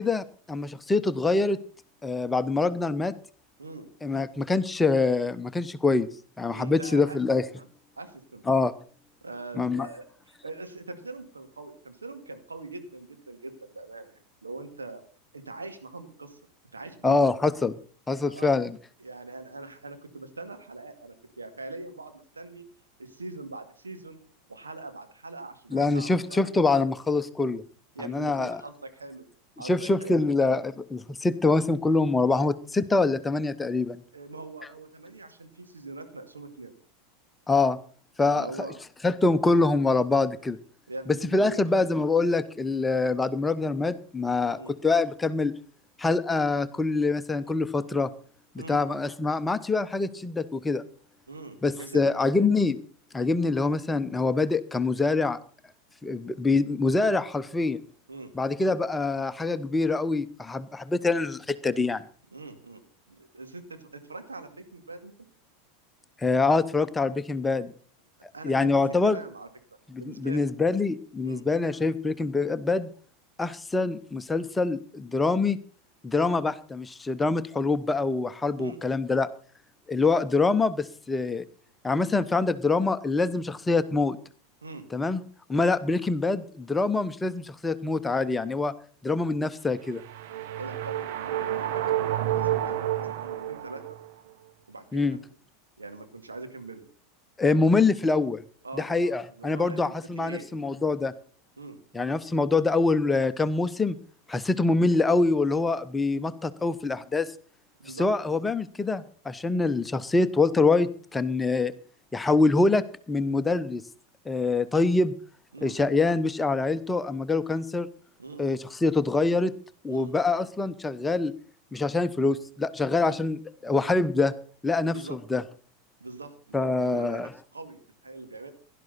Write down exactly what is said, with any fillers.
كده اما شخصيته اتغيرت آه، بعد ما راجنر مات. ما ما كانش آه، ما كانش كويس يعني، ما حبيتش ده في الاخر. اه ما ما بس تمثيلهم كان قوي، تمثيلهم كان قوي جدا جدا جدا بامانه. لو انت انت عايش معاهم القصه، انت عايش معاهم اه القصه. حصل حصل اه فعلا. يعني انا انا انا كنت بستنى الحلقات، انا كنت يعني فعليا بقعد مستني السيزون بعد سيزون وحلقه بعد حلقه عشان لا انا اسمع شفت شفته بعد ما اخلص كله. يعني يعني كويس. انا حظك حلو، شفت حظك شفت حلو. ال- الست مواسم كلهم ورا بعض، هو ستة ولا تمانية تقريبا. آه، ما هو هو ثمانية عشان في سيزونات مقسومه اثنين. اه اه فخدتهم كلهم ورا بعض كده. يعني بس في في الاخر بقى زي ما بقول لك ال- بعد ما راجنر مات ما كنت بقى بكمل حلقة كل مثلا كل فترة بتاع، امم ما اسمع ما عادش بقى حاجة تشدك وكده. امم بس آه، عاجبني عاجبني اللي هو مثلا هو بادئ كمزارع، في- بي- مزارع حرفيا. امم بعد كده بقى حاجة كبيرة قوي، حب- حبيت انا الحتة دي يعني. امم بس انت اتفرجت على بريكنج باد انت؟ اه آه، اتفرجت على بريكنج باد. انا يعني نفس يعتبر الكلام على فكره، بن- نفس الكلام. بالنسبة لي امم بالنسبة لي أنا شايف بريكنج باد أحسن مسلسل درامي. دراما بحتة، مش دراما حروب بقى وحرب امم والكلام ده، لأ. اللي هو دراما بس آه، يعني مثلا في عندك دراما اللي لازم شخصية تموت. امم تمام، أما لأ بريكنج باد دراما مش لازم شخصية تموت عادي، يعني هو دراما من نفسها كده. ايوه ايوه، انا انا حسيت كده في اول حلقتين ثلاثه وبعد كده مم. يعني ما كنتش عارف يمل. آه، ممل في الأول، دي اه اه حقيقة، أنا برضو ممل حصل معايا نفس كتير. الموضوع ده. امم يعني نفس الموضوع ده اول آه، كام موسم حسيته ممل قوي، واللي هو بيمطط قوي في الاحداث. سواء هو بيعمل كده عشان شخصية والتر وايت كان آه، يحوله لك من مدرس آه، طيب آه، امم شقيان بيشقى على عيلته، اما جاله كانسر امم آه، شخصيته اتغيرت امم وبقى اصلا شغال. مش عشان الفلوس، لا شغال عشان هو حابب ده، لقى نفسه في بالظبط ده. بالظبط ف بالظبط، وبيعملها قوي، انت متخيل بيعملها.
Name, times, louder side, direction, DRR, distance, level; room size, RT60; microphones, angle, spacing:
voice 1, 0.0-1.6 2.0-3.1 4.0-6.1 6.4-7.4 8.5-8.7 9.6-9.9 17.0-17.8 18.1-18.7 25.7-27.6 28.0-28.6 29.6-34.0 37.5-37.8 38.2-38.7 39.0-40.6 41.1-45.5 46.0-48.1 48.7-50.8 51.6-52.8 53.1-55.4 56.0-57.8 58.4-62.0 66.2-67.7 68.4-69.2 69.9-72.9 73.4-75.6 76.0-79.3 79.9-81.4 81.8-84.2 84.9-85.2 85.5-88.7 89.0-90.0 94.9-95.2 97.4-98.4 98.8-101.1 101.9-104.0 104.3-107.3 108.0-111.7 112.1-113.8 114.3-115.1 115.6-117.9 118.4-119.5 119.8-121.3 121.7-124.3 124.6-125.4 126.5-127.3, left 3 dB, 10° left, 12 dB, 0.9 m, -25 dB
voice 2, 6.5-7.2 7.5-7.7 8.0-8.4 9.2-15.0 15.3-16.4 16.7-17.3 18.3-18.6 19.0-22.7 23.0-24.2 24.5-26.9 27.9-29.3 29.6-30.2 34.1-36.7 38.3-38.8 40.9-41.6 44.6-44.8 48.6-48.8 51.3-52.0 58.1-58.3 62.3-62.8 63.1-65.1 68.3-68.8 69.0-69.5 70.0-70.5 71.2-71.5 78.6-78.8 84.6-84.8 90.6-92.7 93.0-94.0 94.7-95.2 95.8-96.8 98.6-100.4 101.6-101.8 107.8-108.1 115.5-115.8 118.2-118.5 119.9-120.1 123.0-123.2 124.9-125.2 126.0-128.5, right 3 dB, 80° right, 6 dB, 2.3 m, -42 dB
sound 1, 89.8-94.1, right 12 dB, 55° right, 1.0 m, -30 dB
17.0 x 12.0 x 4.2 m, 0.42 s
figure-of-eight pair, 85°, 0 cm